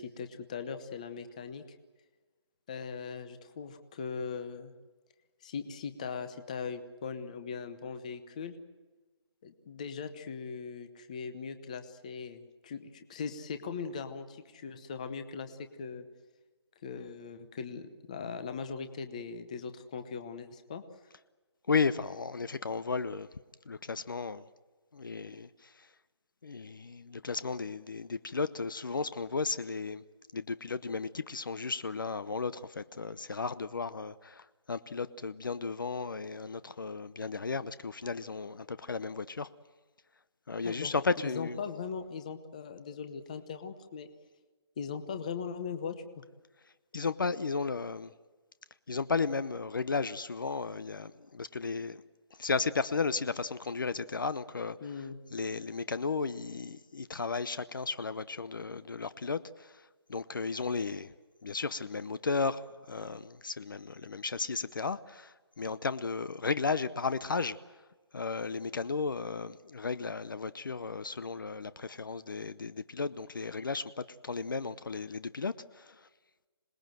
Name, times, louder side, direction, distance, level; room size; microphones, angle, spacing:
voice 1, 0.0-1.6 2.7-4.7 5.4-8.6 9.4-16.1 16.8-20.8 40.6-40.9 41.2-44.1 44.8-46.2 54.8-55.2, left 5 dB, 15° left, 0.9 m, -40 dB
voice 2, 21.7-23.3 23.7-24.4 24.9-25.9 26.4-30.0 30.3-39.5 40.5-41.6 46.9-48.1 48.9-52.0 52.3-55.0 55.3-61.1 61.4-67.6 68.1-76.1, left 4 dB, 45° left, 0.8 m, -34 dB
27.0 x 20.0 x 7.7 m
hypercardioid pair, 175°, 15 cm